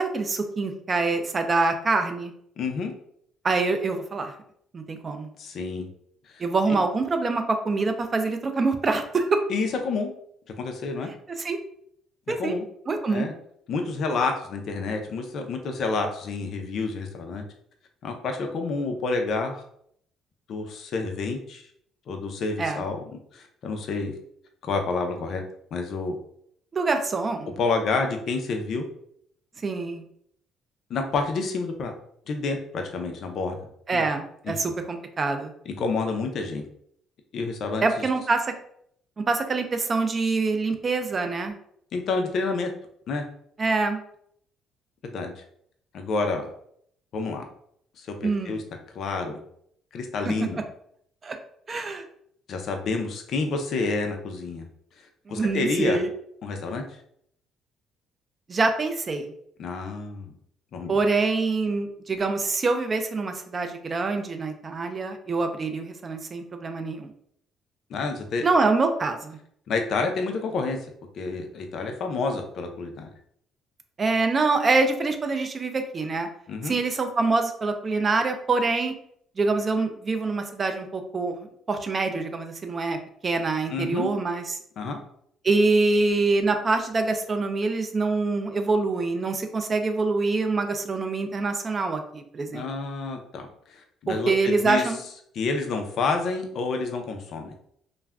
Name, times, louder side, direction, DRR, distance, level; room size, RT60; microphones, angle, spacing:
voice 1, 0.0-2.3 3.4-4.3 4.7-5.3 6.4-9.4 11.4-11.6 12.3-12.6 12.9-13.3 22.6-22.8 26.7-27.6 29.6-30.0 33.9-35.5 37.8-38.5 39.3-41.5 43.6-44.0 48.2-48.6 50.2-50.3 51.2-51.4 51.7-52.0 55.3-56.1 58.5-59.3 60.9-67.1 68.4-69.4 74.0-76.3 76.6-78.9 79.4-83.0 83.2-84.6 85.4-92.6 94.1-95.0, right 3 dB, 25° right, 6 dB, 0.3 m, -25 dB
voice 2, 2.6-2.9 5.4-5.9 6.3-6.4 6.7-6.8 9.5-10.1 10.6-11.1 12.4-12.6 13.1-13.3 13.7-17.4 18.0-19.6 20.5-21.6 22.1-23.0 23.3-24.1 24.6-25.4 25.7-26.1 27.6-28.8 30.9-31.9 32.3-33.6 33.9-34.0 34.4-34.5 35.7-36.6 37.3-37.8 41.9-42.7 43.1-43.3 45.0-45.3 45.9-46.4 47.1-47.4 48.0-48.6 48.9-49.4 49.9-50.6 52.5-54.6 55.3-56.0 56.4-56.8 59.6-60.3 60.7-60.9 67.9-68.5 69.7-70.8 71.2-73.1 76.5-76.7 83.7-84.1 84.8-85.0 92.5-94.9 95.4-97.5, left 3 dB, 55° left, 4 dB, 0.5 m, -29 dB
2.4 x 2.2 x 3.3 m, 0.68 s
cardioid pair, 140°, 0 cm